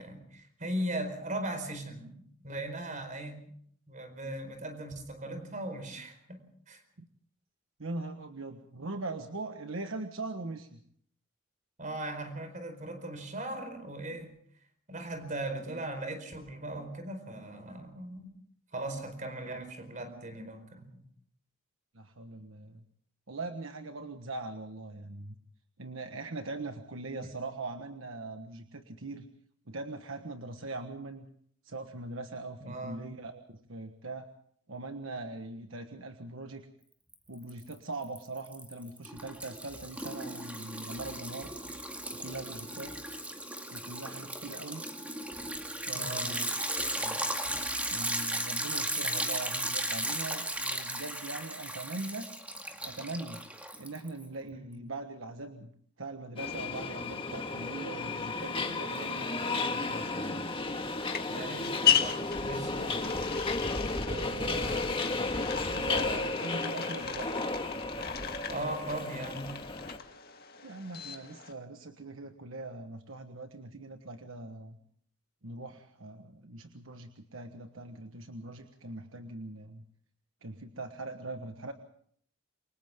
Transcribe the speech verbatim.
هي رابع سيشن لقيناها ايه ب- ب- بتقدم استقالتها ومش. يا نهار ابيض، ربع اسبوع اللي هي خدت شهر ومشي. اه يا حرفيا خدت مرتب الشهر وايه، راحت بتقول انا لقيت شغل بقى وكده، ف خلاص هتكمل يعني في شغلها التاني بقى وكده. لا حول الله. والله يا ابني حاجه برضو تزعل والله يعني، ان احنا تعبنا في الكليه الصراحه وعملنا بروجكتات كتير، وتعبنا في حياتنا الدراسيه عموما، سواء في المدرسه او في اه. الكليه او في بتاع، وعملنا يجي ثلاثين ألف بروجكت، وبروجكتات صعبه بصراحه. وانت لما تخش ثالثه ثالثه دي سنه عماره ودمار، وكلها بروجكتات وكلها حاجات كتير قوي. ف اه. يعني ربنا يسترها والله العظيم بجد علينا، وبجد يعني اتمنى اتمنى ان احنا نلاقي بعد العذاب بتاع المدرسه او بعد العذاب بتاع الكليه والبروجكتات وكده، نلاقي شغل شويه، نلاقي شغل بقى كويس ونعرف نستقر فيه. انت دلوقتي فاضي؟ اه فاضي يا عم. يا عم احنا لسه لسه كده كده الكليه مفتوحه دلوقتي، ما تيجي نطلع كده نروح آه، نشوف البروجكت بتاعي كده بتاع الجراديويشن بروجكت، كان محتاج ان كان في بتاع اتحرق، درايفر اتحرق.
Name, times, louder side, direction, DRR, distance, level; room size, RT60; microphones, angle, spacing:
voice 1, 0.0-3.4 3.9-6.8 11.8-14.3 14.9-18.4 18.7-21.0 27.2-27.3 32.6-33.1 45.9-46.4 54.5-54.8 61.3-63.1 68.5-69.6, right 1 dB, 40° right, 8 dB, 4.7 m, -39 dB
voice 2, 7.8-10.8 21.9-22.8 23.3-25.3 25.8-29.3 29.7-31.2 31.6-33.4 33.7-34.3 34.7-36.7 37.3-41.5 42.2-42.9 43.7-44.8 45.9-46.5 47.0-47.2 47.9-52.3 52.8-53.4 53.8-55.7 56.0-60.4 64.0-65.3 65.7-67.3 70.6-74.8 75.4-79.8 80.4-81.7, right 2 dB, 70° right, 6 dB, 1.4 m, -41 dB
Liquid, 37.1-37.7 38.0-54.2, right 1 dB, 5° right, 2.3 m, -36 dB
Subway metro underground, 56.4-70.0, left 3 dB, 25° left, 1.9 m, -34 dB
sound 1, 60.3-71.5, left 9 dB, 50° left, 1.8 m, -35 dB
28.5 x 24.5 x 3.7 m, 0.62 s
head